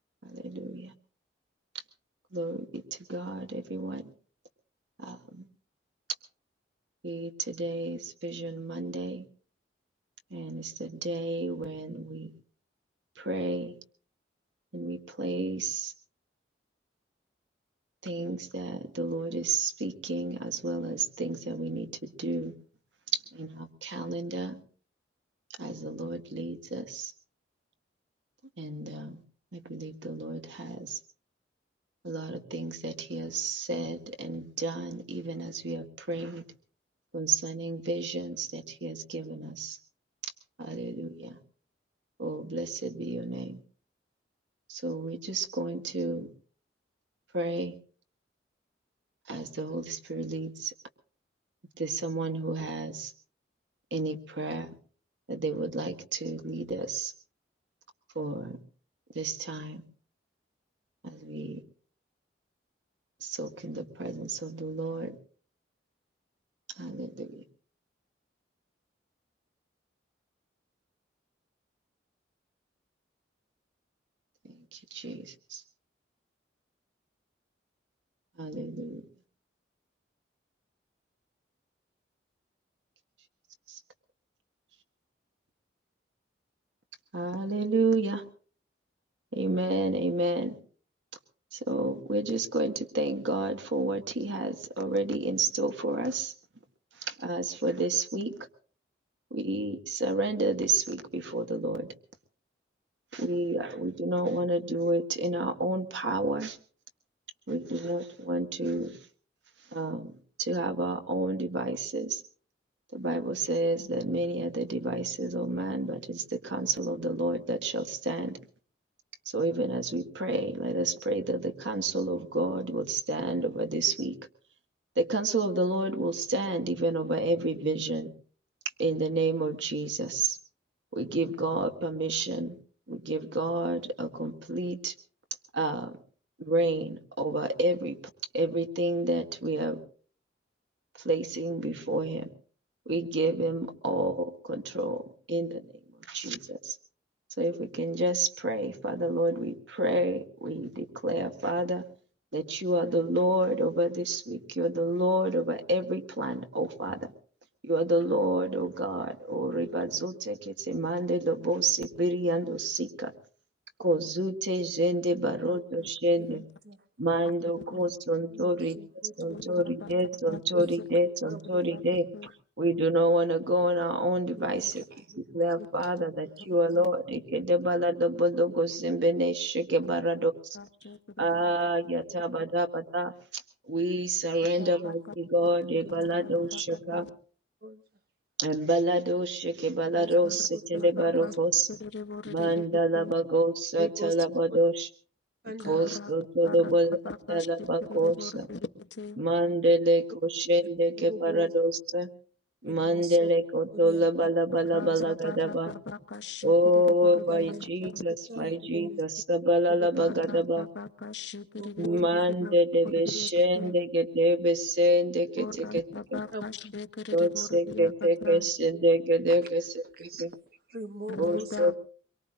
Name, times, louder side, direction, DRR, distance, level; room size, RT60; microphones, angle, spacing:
voice 1, 0.2-0.9 2.3-4.0 5.0-5.4 7.0-9.2 10.3-12.3 13.2-13.8 14.7-15.9 18.0-22.5 23.1-24.6 25.6-27.1 28.6-29.2 29.5-31.0 32.0-36.4 37.1-39.8 40.6-41.4 42.2-43.6 44.7-46.3 47.3-47.7 49.3-50.7 51.8-53.1 53.9-54.7 55.3-57.1 58.2-58.6 59.2-59.8 61.0-61.6 63.2-65.2 66.8-67.4 74.7-75.6 78.4-79.0 83.7-83.8 87.1-88.2 89.3-90.6 91.5-96.3 97.0-98.3 99.3-101.9 103.1-106.6 107.5-109.0 109.7-112.2 112.9-118.4 119.3-124.2 125.0-128.1 128.8-130.4 130.9-132.6 132.9-134.9 135.5-136.0 136.4-138.0 138.3-139.8 141.0-142.3 142.9-145.0 145.3-145.7 146.1-146.8 147.4-151.8 152.3-157.1 157.6-163.1 163.8-166.4 167.0-168.8 169.2-172.1 172.6-174.8 175.2-180.3 181.2-183.4 183.7-187.1 188.4-191.7 192.3-194.9 195.7-197.0 197.3-198.5 199.2-202.1 202.6-205.7 206.4-210.7 211.8-215.8 216.1-216.2 217.1-220.3 221.2-221.8, right 1 dB, 80° right, 7 dB, 1.7 m, -28 dB
voice 2, 165.1-165.9 166.3-166.4 167.7-167.9 169.3-169.9 170.3-170.7 171.2-171.8 172.1-172.3 176.0-176.1 176.7-176.8 177.4-177.5 180.5-181.5 184.6-184.9 185.9-187.1 190.2-190.4 190.7-191.3 191.7-193.1 195.6-196.1 196.4-196.7 197.0-199.2 204.7-207.5 207.9-208.0 209.9-212.6 213.0-213.8 215.4-218.5 221.1-221.8, left 4 dB, 70° left, 12 dB, 1.0 m, -40 dB
voice 3, 168.3-169.6 170.5-170.6 171.2-171.7 174.4-175.9 176.2-176.5 184.3-184.8 185.4-185.6 185.8-185.9 186.3-186.6 187.6-187.8 189.9-190.1 190.5-190.6 191.0-191.1 193.7-194.1 195.4-195.9 201.0-201.5 202.7-203.3 203.7-204.1 204.9-205.0 205.6-205.7 207.3-207.9 208.3-209.0 209.7-210.2 211.6-212.1 216.3-216.4 219.8-220.3 220.7-221.8, right 2 dB, 55° right, 9 dB, 1.4 m, -42 dB
24.5 x 23.0 x 2.5 m, 0.43 s
head